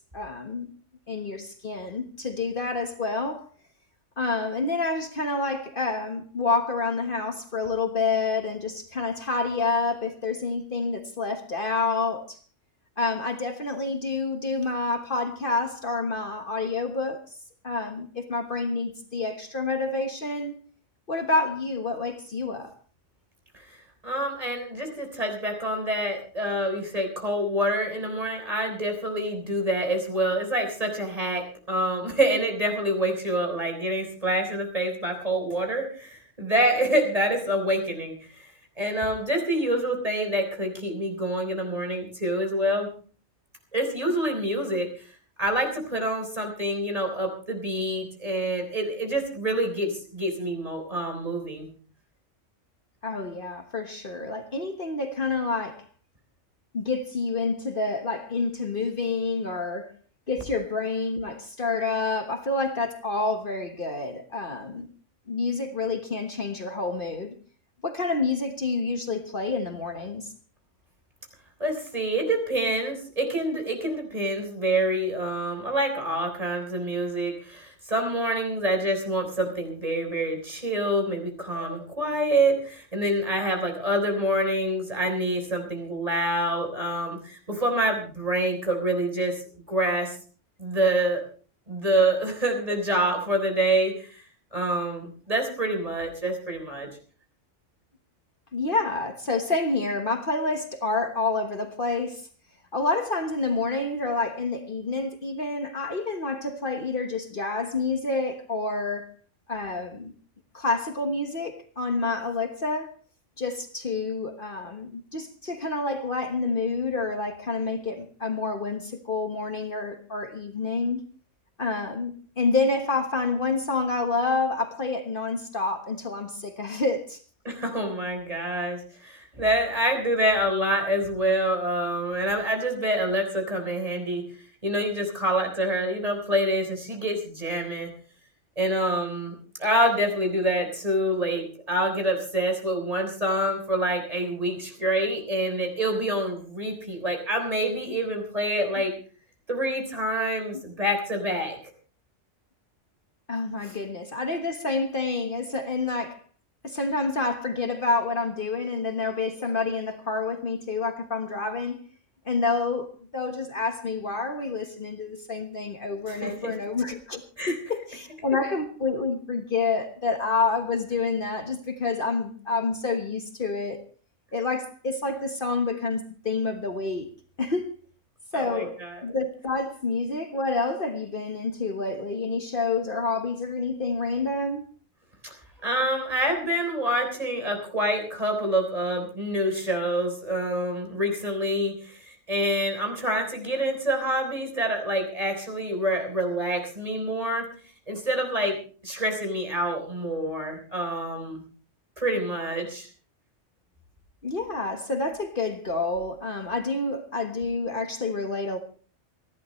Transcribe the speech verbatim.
um, in your skin to do that as well. Um, and then I just kind of like um, walk around the house for a little bit and just kind of tidy up if there's anything that's left out. Um, I definitely do do my podcast or my audiobooks um, if my brain needs the extra motivation. What about you? What wakes you up? Um, and just to touch back on that, uh, you say cold water in the morning. I definitely do that as well. It's like such a hack, um, and it definitely wakes you up. Like getting splashed in the face by cold water, that that is awakening. And um, just the usual thing that could keep me going in the morning too, as well. It's usually music. I like to put on something, you know, up the beat, and it, it just really gets gets me mo- um, moving. Oh yeah, for sure. Like anything that kind of like gets you into the like into moving or gets your brain like stirred up. I feel like that's all very good. Um, music really can change your whole mood. What kind of music do you usually play in the mornings? Let's see. It depends. It can it can depends. Very. Um, I like all kinds of music. Some mornings I just want something very very chill, maybe calm and quiet. And then I have like other mornings I need something loud. Um, before my brain could really just grasp the the the job for the day. Um, that's pretty much. That's pretty much. Yeah, so same here. My playlists are all over the place. A lot of times in the mornings or like in the evenings, even I even like to play either just jazz music or um, classical music on my Alexa, just to um, just to kind of like lighten the mood or like kind of make it a more whimsical morning or or evening. Um, and then if I find one song I love, I play it nonstop until I'm sick of it. Oh my gosh. That I do that a lot as well. Um, and I, I just bet Alexa come in handy. You know, you just call out to her, you know, play this, and she gets jamming. And um, I'll definitely do that too. Like I'll get obsessed with one song for like a week straight, and then it'll be on repeat. Like I maybe even play it like three times back to back. Oh my goodness. I do the same thing. It's, and like sometimes I forget about what I'm doing and then there'll be somebody in the car with me too, like if I'm driving and they'll they'll just ask me why are we listening to the same thing over and over and over again? And I completely forget that I was doing that just because I'm I'm so used to it. It like it's like the song becomes the theme of the week. Oh my So, god. besides music, what else have you been into lately? Any shows or hobbies or anything random? Um, I've been watching a quite couple of uh, new shows um, recently, and I'm trying to get into hobbies that are, like actually re- relax me more instead of like stressing me out more. Um, pretty much. Yeah, so that's a good goal. Um, I do I do actually relate a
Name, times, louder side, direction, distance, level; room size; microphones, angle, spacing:
voice 1, 0.1-0.7 1.1-3.4 4.2-12.4 13.0-17.2 17.6-20.5 21.1-22.7 53.0-55.9 56.7-59.9 60.3-64.9 65.3-67.3 67.8-70.3 81.5-81.8 98.5-102.3 102.7-109.1 109.5-110.1 110.5-112.9 113.4-121.0 121.6-127.2 153.3-156.2 156.6-161.8 162.2-167.2 167.5-173.8 174.3-177.1 177.4-177.7 178.3-184.6 204.2-208.6, left 3 dB, 45° left, 1.5 m, -28 dB
voice 2, 24.0-38.5 38.8-42.9 43.7-44.9 45.4-51.7 71.6-90.2 90.6-91.2 91.7-94.2 94.5-96.9 127.4-134.2 134.6-137.9 138.6-148.9 149.5-151.6 153.6-153.8 166.1-166.5 167.4-167.5 178.3-179.0 185.6-197.5 197.9-198.6 198.8-201.4 202.0-202.9, right 1 dB, 30° right, 3.9 m, -27 dB
28.0 x 11.5 x 3.2 m
omnidirectional pair, 1.2 m